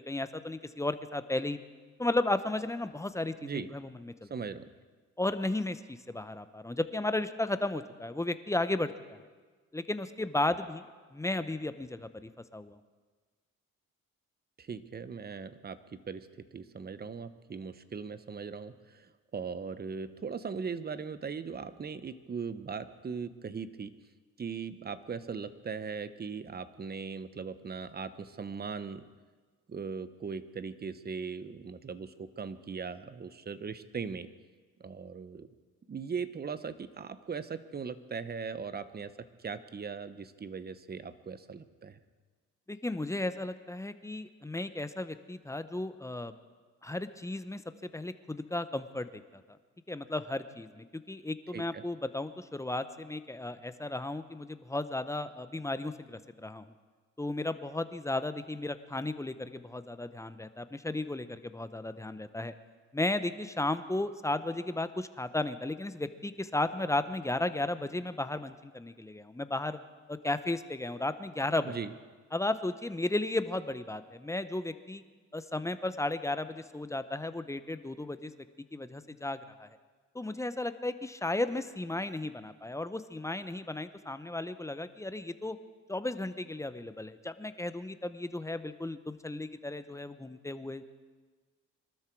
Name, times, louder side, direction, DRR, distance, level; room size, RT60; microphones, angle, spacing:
voice 1, 0.0-1.6 2.0-4.3 5.2-9.2 9.7-10.9 11.1-12.8 42.7-46.3 46.8-47.6 47.9-49.4 49.9-56.7 57.2-62.5 62.9-69.8 70.1-71.7 72.3-75.0 75.3-78.3 78.7-79.7 80.1-85.6 85.9-90.8, left 2 dB, 10° left, 11 dB, 0.8 m, -34 dB
voice 2, 4.3-4.7 14.6-24.0 24.4-29.1 29.7-34.3 34.8-35.5 35.9-39.1 39.4-42.0 51.5-51.8 71.6-71.9, right 5 dB, 30° right, 13 dB, 0.9 m, -39 dB
23.5 x 13.0 x 4.6 m, 1.4 s
cardioid pair, 90°, 30 cm